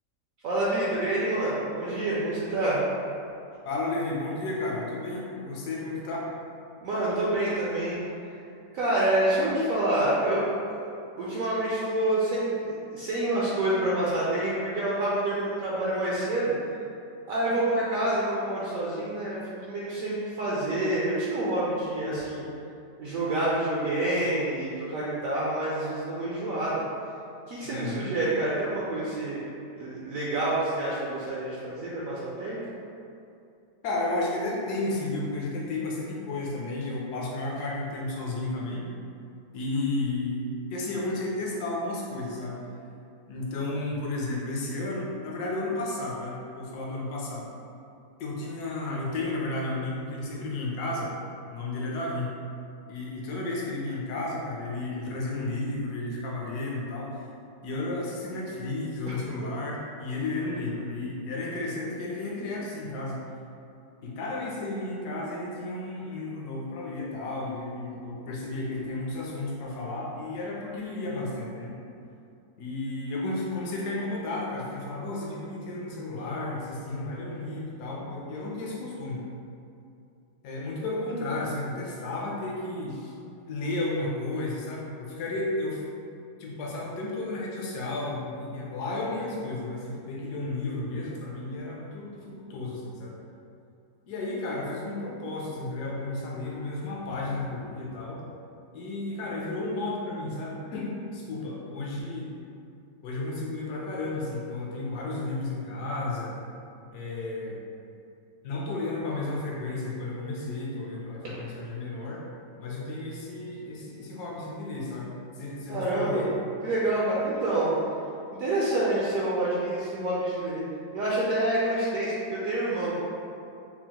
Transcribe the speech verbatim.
Fala, Vitor. E aí, mano? Bom dia, como você tá? Fala, Levi. Bom dia, cara. Tô bem. E você, como que tá? Mano, tô bem também. Cara, é, deixa eu te falar. Eu ultimamente tô sem, sem umas coisas pra passar tempo, porque eu acabo terminando o trabalho mais cedo. Aí eu vou pra casa, como eu moro sozinho, né? Eu fico meio sem o que fazer. Eu tinha o hobby de, assim, jogar videogame, tocar guitarra, mas às vezes dá uma enjoada. O que que você me É. sugere, cara? Tem alguma coisa que você- legal que você acha que eu gostaria de fazer pra passar o tempo? Cara, eu acho que depende, sim, viu? Porque eu já tentei bastante coisa também. Eu passo a maior parte do tempo sozinho também. E, e assim, eu gostaria de testar algumas coisas, sabe? Então, por exemplo, esse ano, na verdade, o ano passado, né? Vou falar do ano passado. Eu tinha, eu tenho, na verdade, um amigo que ele sempre vinha em casa. O nome dele é Davi. E, e toda vez que ele vinha em casa, cara, ele, ele trazia um livro, ele ficava lendo e tal. E eu assistindo Netflix ou no celular, e ele lendo um livro. E, e era interessante que ele vinha crianças em casa. E cada vez que ele vinha em casa, ele tinha um livro novo para ler e tal. E, e eu percebia que ele tinha muitos assuntos para falar, e era porque ele lia bastante, né? E eu comecei comecei a ficar incomodado, cara. Ele falava, pô, você fica o dia inteiro no celular, assistindo, vai ler um livro e tal. Eu, e eu não tinha esse costume. É, muito pelo contrário, sabe? Eu testava ter que ler alguma coisa, sabe? Eu ficaria, eu, tipo, passava o tempo todo na rede social, e lá eu lia as coisas, mas tipo, ter que ler um livro mesmo, pra mim, era muito dificultoso, assim, sabe? E aí, cara, eu fiz um propósito, assim, eu queria começar a ler pelo menos uma página por dia e tal. E, cara, virou um hobby pra mim, sabe? Desculpa, hoje, hoje eu consigo ler pra caramba, assim, então eu tenho vários livros em casa, é, não tô lendo com a mesma frequência que quando eu comecei, tô lendo com a frequência hoje é menor, mas eu tenho esse, esse, esse hobby assim, de ler, sabe? Você, você costuma ler? Caramba, que legal, cara. Então, interessante seu adquirir esse hobby de ler. Eu acho até coincidência, porque eu tenho um irmão.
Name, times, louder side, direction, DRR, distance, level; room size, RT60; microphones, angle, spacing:
voice 1, 0.4-2.8 6.8-8.0 8.7-10.4 10.7-10.9 11.2-16.5 17.2-22.4 23.0-26.8 27.5-29.5 29.8-32.6 115.7-116.2 116.6-117.7 118.4-120.6 120.9-123.0, right 1 dB, 65° right, -7 dB, 0.9 m, -27 dB
voice 2, 3.6-6.3 27.6-28.1 33.8-38.9 39.5-42.6 43.3-47.5 48.2-51.2 51.5-52.4 52.9-57.3 57.6-63.2 64.0-71.8 72.6-79.3 80.4-85.8 86.4-93.2 94.1-98.2 98.7-102.3 103.0-106.4 106.9-107.6 108.4-112.2 112.6-116.3, left 2 dB, 70° left, -3 dB, 1.2 m, -33 dB
6.0 x 2.1 x 2.9 m, 2.6 s
omnidirectional pair, 1.9 m